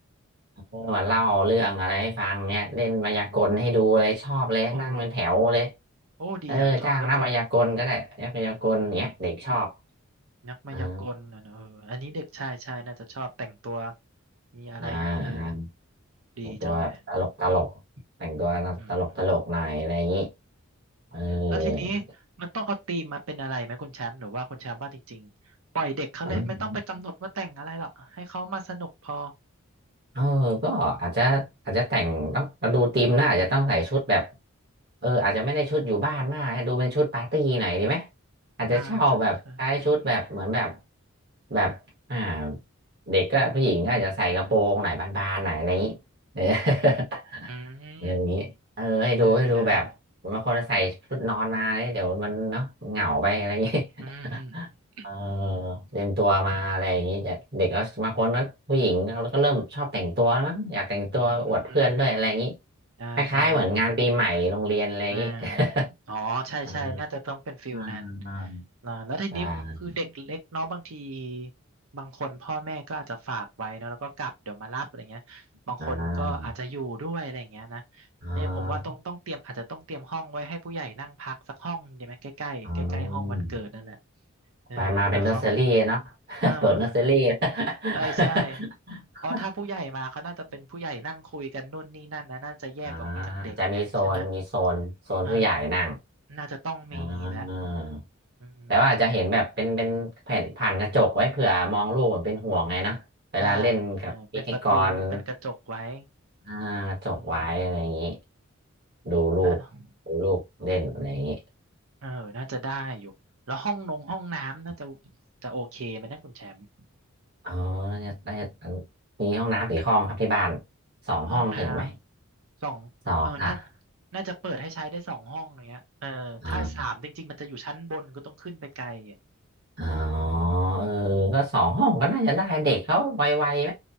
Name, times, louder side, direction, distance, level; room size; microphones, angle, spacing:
voice 1, 0.7-5.7 6.5-9.7 10.7-11.0 14.8-15.7 16.4-17.8 18.2-20.3 21.1-21.9 26.3-26.8 30.1-34.3 35.0-38.1 38.6-40.8 41.5-41.8 42.1-42.6 43.1-46.0 46.3-47.5 48.0-48.5 48.8-49.9 50.2-53.9 54.2-54.7 55.0-62.5 63.2-65.9 66.7-67.0 67.7-68.6 69.3-69.8 75.8-76.5 78.2-78.8 82.7-83.6 84.8-86.0 86.3-89.4 92.8-96.0 96.9-98.0 98.7-103.0 103.3-105.2 106.5-108.2 109.0-109.6 110.1-111.4 117.4-118.8 119.2-120.6 121.1-121.9 123.1-123.5 126.4-126.8 129.8-133.7, right 1 dB, 50° right, 1.2 m, -25 dB
voice 2, 4.7-5.1 6.2-7.3 8.7-8.9 10.4-13.9 14.5-15.6 16.4-17.0 18.8-19.1 21.3-22.1 22.4-25.3 25.7-29.3 38.7-39.0 39.5-40.0 47.5-48.2 49.2-49.9 54.0-54.6 61.5-62.0 63.0-63.6 65.1-65.6 66.1-68.1 68.3-68.5 68.8-69.5 69.8-71.5 71.9-78.1 78.3-84.0 84.7-85.5 86.5-86.8 87.9-88.6 89.2-92.9 93.2-94.3 95.2-95.5 96.3-97.5 98.4-98.7 103.4-106.1 107.1-107.5 109.4-109.9 112.0-113.1 113.5-115.0 115.4-116.7 121.3-122.0 122.6-122.9 123.2-123.6 124.1-129.2, right 3 dB, 75° right, 0.7 m, -35 dB
3.0 x 2.1 x 2.6 m
head